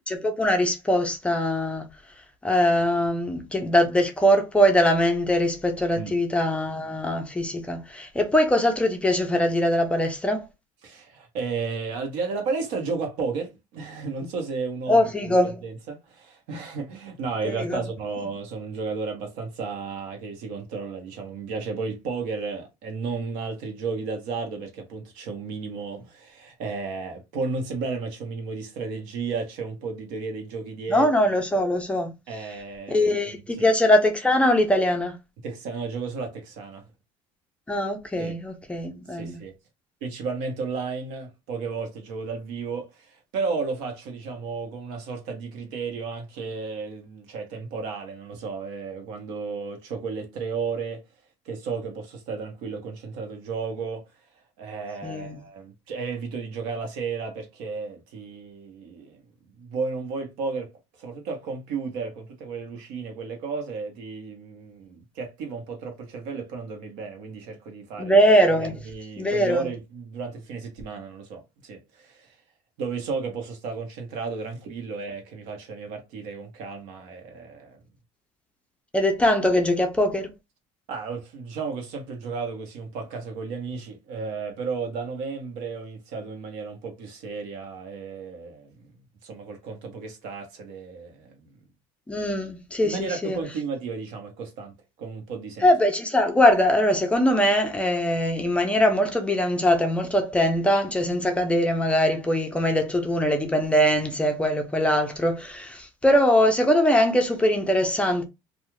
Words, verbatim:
C'è proprio una risposta ehm, che- da- del corpo e della mente rispetto Mm. all'attività fisica. E poi cos'altro ti piace fare al di là della palestra? Eh, al di là della palestra gioco a poker, non so se è un Oh, hobby o una figo, dipendenza. No, in figo. realtà sono, sono un giocatore abbastanza che si controlla, diciamo. Mi piace poi il poker e non altri giochi d'azzardo perché appunto c'è un minimo, eh, può non sembrare, ma c'è un minimo di strategia, c'è un po' di teoria dei giochi No, no, dietro. lo so, lo so. Eh, E ti sì. piace la texana o l'italiana? Texana, no, gioco solo a Texana. Ah, ok, Sì, ok, sì, bello. sì. Principalmente online, poche volte gioco dal vivo, però lo faccio, diciamo, con una sorta di criterio anche, cioè, temporale, non lo so, eh, quando ho quelle tre ore che so che posso stare tranquillo e concentrato e gioco, eh, Sì. cioè, evito di giocare la sera perché ti... vuoi non vuoi il poker, soprattutto al computer, con tutte quelle lucine, quelle cose, ti, ti attiva un po' troppo il cervello e poi non dormi bene, quindi cerco di fare Vero, magari quelle vero. ore durante il fine settimana, non lo so, sì. Dove so che posso stare concentrato, tranquillo e che mi faccio le mie partite con calma. E... Ed è tanto che giochi a poker? Ah, ho- diciamo che ho sempre giocato così un po' a casa con gli amici, eh, però da novembre ho iniziato in maniera un po' più seria, e, insomma col conto PokéStars ed è- Mm, sì, in sì, maniera più sì. continuativa, diciamo, e costante, con un po' di Eh senso. beh, ci sta, guarda, allora secondo me eh, in maniera molto bilanciata e molto attenta, cioè senza cadere magari poi, come hai detto tu, nelle dipendenze, quello e quell'altro, però secondo me è anche super interessante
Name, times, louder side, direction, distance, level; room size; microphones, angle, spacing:
voice 1, 0.1-1.9 2.4-10.5 14.9-15.6 17.6-17.8 30.9-32.1 32.9-35.2 37.7-39.4 55.0-55.4 68.0-68.7 69.2-69.6 78.9-80.3 92.1-93.4 95.6-108.2, equal, 10° left, 0.4 m, -22 dB
voice 2, 10.8-15.1 15.4-31.1 32.3-33.7 35.4-36.8 38.2-38.4 39.1-39.5 40.0-51.0 51.4-54.1 54.6-59.2 59.6-60.7 61.0-68.1 68.6-72.3 72.8-77.8 80.9-88.9 89.2-91.5 92.8-94.7 95.0-95.7, right 4 dB, 80° right, 1.0 m, -33 dB
2.3 x 2.3 x 3.1 m
cardioid pair, 155°, 13 cm